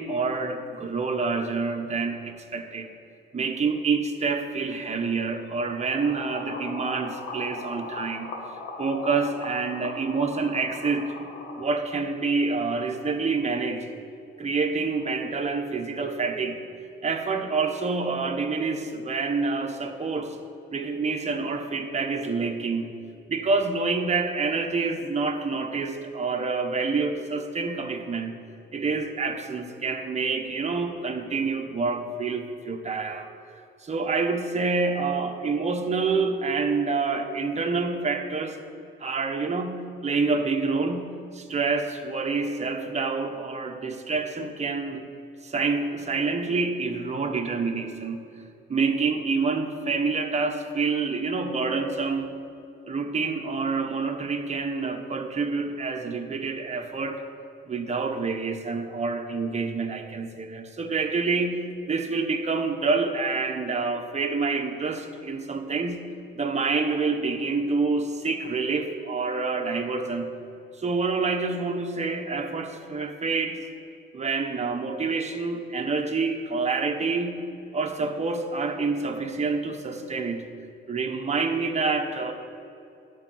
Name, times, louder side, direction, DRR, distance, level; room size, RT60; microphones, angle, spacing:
voice 1, 0.0-2.9 3.3-8.3 8.8-11.1 11.6-13.8 14.4-16.6 17.0-20.4 20.7-23.0 23.3-28.4 28.7-33.3 33.8-38.6 39.0-45.0 45.4-48.3 48.7-52.4 52.9-57.2 57.7-66.1 66.4-70.3 70.8-73.6 74.1-77.4 77.7-80.5 80.9-82.3, right 4 dB, 35° right, 3 dB, 1.3 m, -27 dB
sound 1, 5.6-11.6, left 3 dB, 80° left, 1.7 m, -39 dB
12.0 x 4.8 x 8.2 m, 2.7 s
cardioid pair, 90°, 20 cm